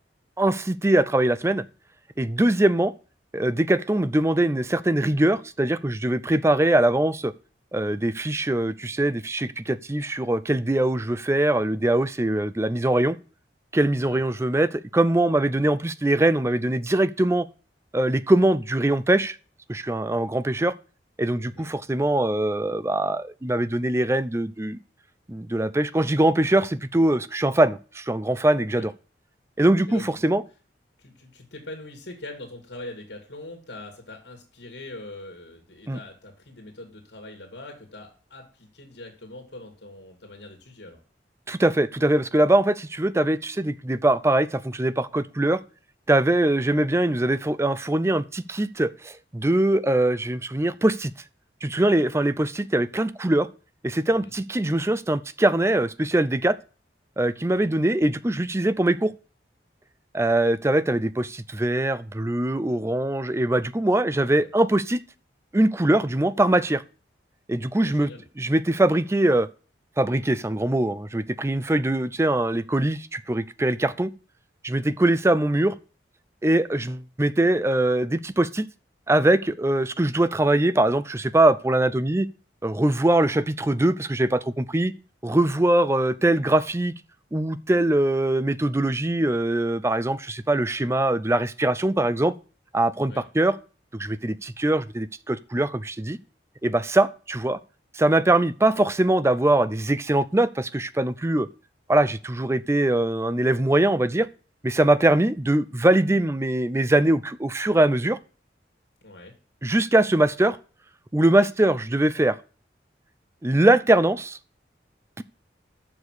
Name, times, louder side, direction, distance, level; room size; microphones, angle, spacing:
voice 1, 0.4-1.6 2.2-2.9 3.3-7.3 7.7-13.2 13.7-17.5 17.9-19.4 19.7-20.7 21.2-24.8 25.3-28.9 29.6-30.4 35.9-36.0 41.5-45.6 46.1-51.1 51.6-53.5 53.8-56.6 57.2-59.1 60.1-65.0 65.5-66.8 67.5-68.1 68.4-69.5 70.0-74.1 74.6-75.7 76.4-78.7 79.1-82.3 82.6-84.9 85.2-86.9 87.3-92.3 92.7-93.6 93.9-96.2 96.6-97.6 97.9-101.5 101.9-104.3 104.6-108.2 109.6-110.6 111.1-112.4 113.4-114.4 115.2-115.3, right 1 dB, 15° right, 0.4 m, -22 dB
voice 2, 21.4-21.7 28.7-28.9 29.9-30.4 31.0-41.0 54.2-54.3 57.5-57.7 64.4-64.6 67.7-68.2 93.1-93.2 109.0-109.3, left 2 dB, 75° left, 2.3 m, -42 dB
7.3 x 6.2 x 6.6 m
head